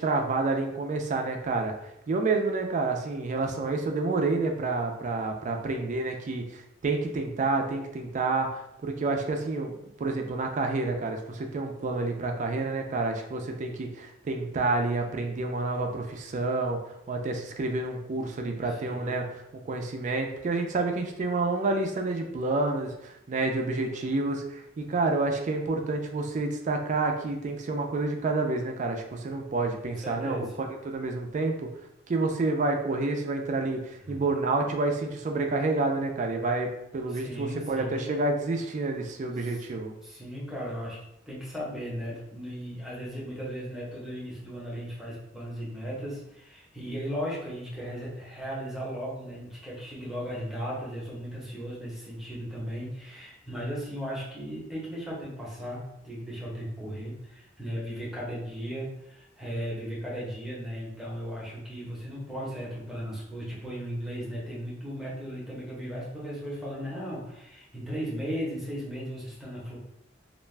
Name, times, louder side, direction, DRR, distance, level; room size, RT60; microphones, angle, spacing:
voice 1, 0.0-16.8 17.1-31.6 32.1-40.0, right 3 dB, 40° right, 4 dB, 0.3 m, -29 dB
voice 2, 18.6-19.2 30.0-30.5 34.0-34.2 37.1-38.2 39.4-39.6 40.0-69.8, equal, ahead, -7 dB, 0.7 m, -36 dB
2.4 x 2.2 x 3.2 m, 0.81 s
head